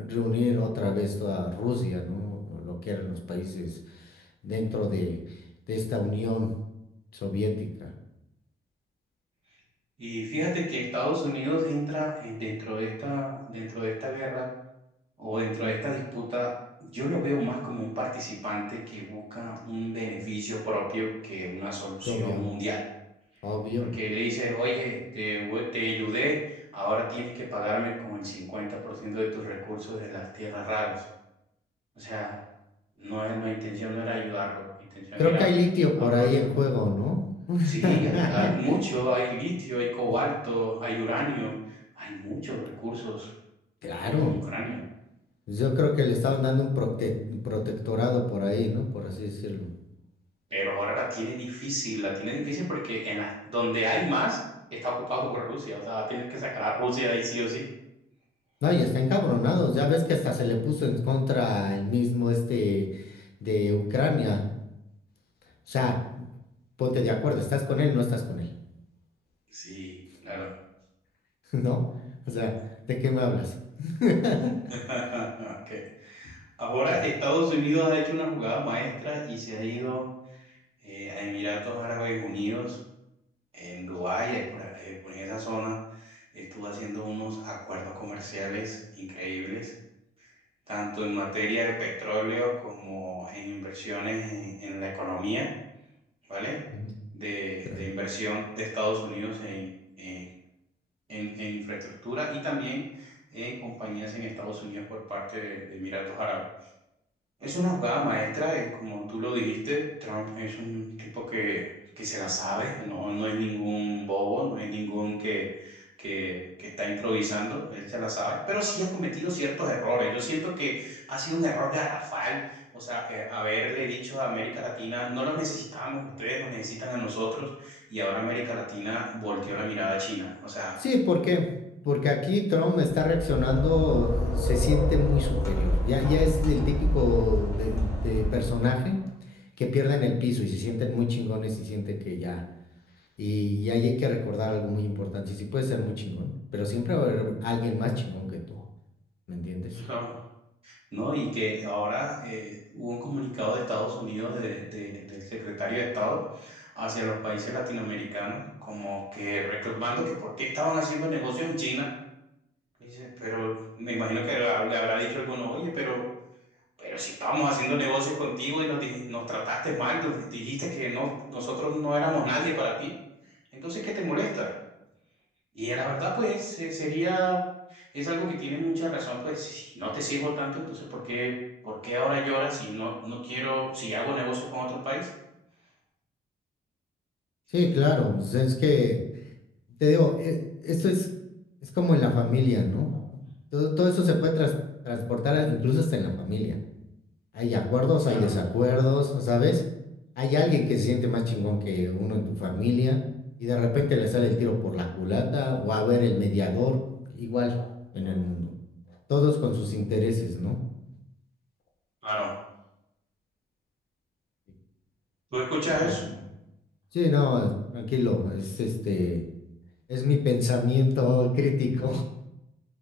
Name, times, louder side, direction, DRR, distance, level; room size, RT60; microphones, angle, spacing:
voice 1, 0.0-3.8 4.4-5.2 5.7-6.5 7.2-7.9 22.0-22.5 23.4-23.9 35.2-38.5 43.8-44.4 45.5-49.7 58.6-64.4 65.7-66.0 66.8-68.5 71.5-71.8 72.3-72.5 72.9-74.6 96.7-96.9 97.7-97.9 130.8-131.5 131.8-139.0 139.6-142.4 143.2-148.6 149.3-149.8 187.5-189.0 189.8-191.1 191.6-193.0 193.5-194.5 194.8-196.6 197.3-199.6 200.2-203.0 203.4-206.8 207.1-208.5 209.1-210.6 215.8-215.9 216.9-219.2 219.9-222.0, left 4 dB, 65° left, 3 dB, 0.4 m, -26 dB
voice 2, 10.0-14.5 15.2-16.5 16.9-22.9 23.8-31.1 32.0-32.4 33.0-35.4 36.0-36.3 37.6-43.3 44.0-44.8 50.5-54.4 54.7-57.7 69.5-70.5 74.7-80.6 80.8-82.8 83.5-89.7 90.2-90.3 90.7-95.5 96.3-96.7 97.1-99.7 100.0-100.3 101.1-106.4 107.4-111.7 112.0-130.8 149.7-150.1 150.6-161.9 162.8-166.0 166.8-172.9 173.2-174.5 175.5-181.4 181.6-185.1 198.1-198.3 212.0-212.4 215.3-216.1, equal, 35° right, -5 dB, 0.8 m, -31 dB
sound 1, 133.0-138.9, equal, 15° left, 0.6 m, -27 dB
2.7 x 2.1 x 2.4 m, 0.84 s
cardioid pair, 100°, 18 cm